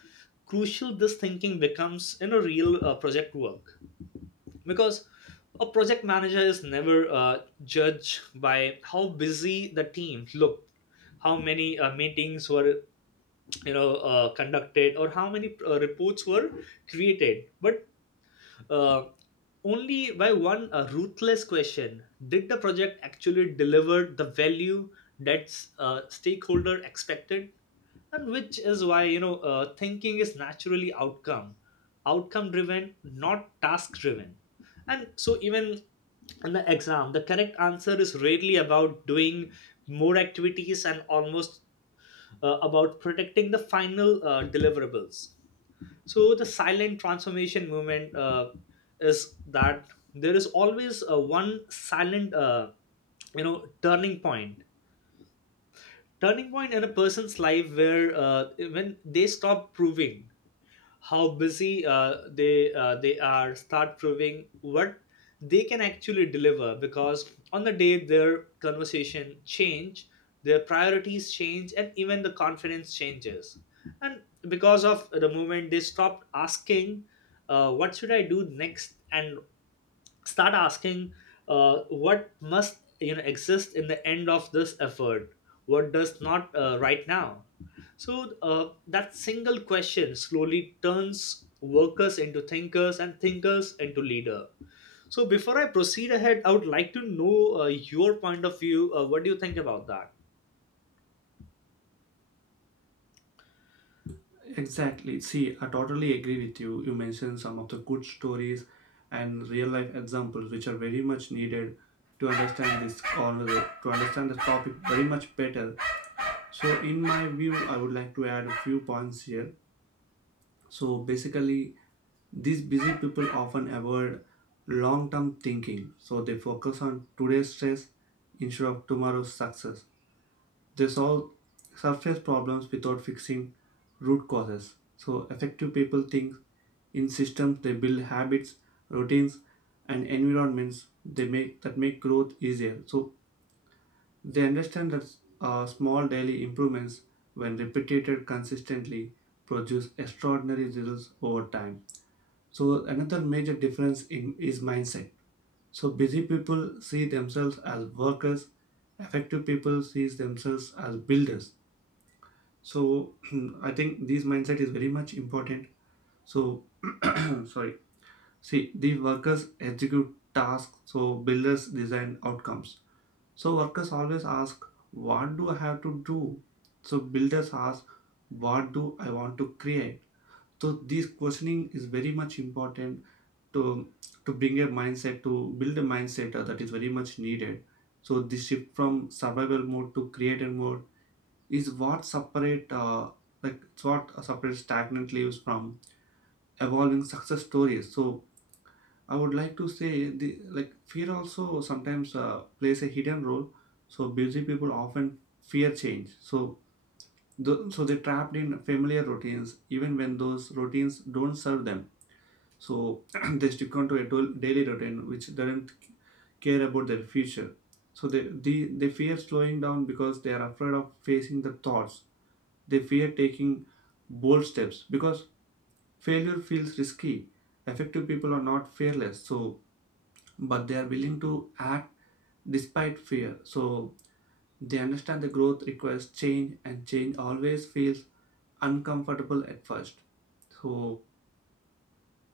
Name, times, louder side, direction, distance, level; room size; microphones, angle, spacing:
voice 1, 0.5-3.6 4.7-5.3 5.6-10.6 11.2-12.8 13.5-17.8 18.7-19.1 19.6-24.9 25.2-27.5 28.1-31.5 32.1-34.3 34.9-35.8 36.4-39.5 39.9-41.6 42.4-45.3 46.1-48.5 49.0-49.8 50.1-52.7 53.3-54.5 55.8-56.0 56.2-60.2 61.0-64.9 65.4-67.2 67.5-69.9 70.4-73.5 74.0-77.0 77.5-79.4 80.4-81.1 81.5-82.7 83.0-85.3 85.7-87.4 88.1-91.3 91.6-94.5 95.1-100.1 104.1-104.2, left 5 dB, 85° left, 0.4 m, -26 dB
voice 2, 104.4-108.6 109.1-111.7 112.2-115.7 116.5-119.5 120.7-121.7 122.3-124.2 124.7-127.8 128.4-129.8 130.8-131.3 131.7-133.5 134.0-134.7 135.0-136.4 136.9-138.5 138.9-139.4 139.9-143.1 144.2-145.1 145.4-147.0 147.4-149.1 149.5-151.8 152.5-155.1 155.7-158.4 159.0-161.5 162.6-165.7 166.3-167.8 168.4-170.7 170.9-172.7 173.4-174.5 174.9-176.4 176.8-177.8 178.3-179.9 180.6-183.0 183.5-183.9 184.3-187.6 188.1-190.8 191.5-193.1 193.4-195.7 196.6-198.2 199.1-203.5 204.0-205.1 205.5-206.5 207.4-211.8 212.6-215.7 216.4-217.5 218.0-222.0 222.7-223.6 224.1-225.2 226.0-227.3 227.7-229.6 230.4-231.9 232.5-233.9 234.6-238.0 238.6-239.9 240.6-240.9, right 3 dB, 65° right, 0.6 m, -29 dB
sound 1, 112.3-115.2 115.8-117.7 118.5-118.7 122.8-123.4, right 2 dB, 50° right, 1.6 m, -31 dB
4.3 x 2.0 x 2.7 m
head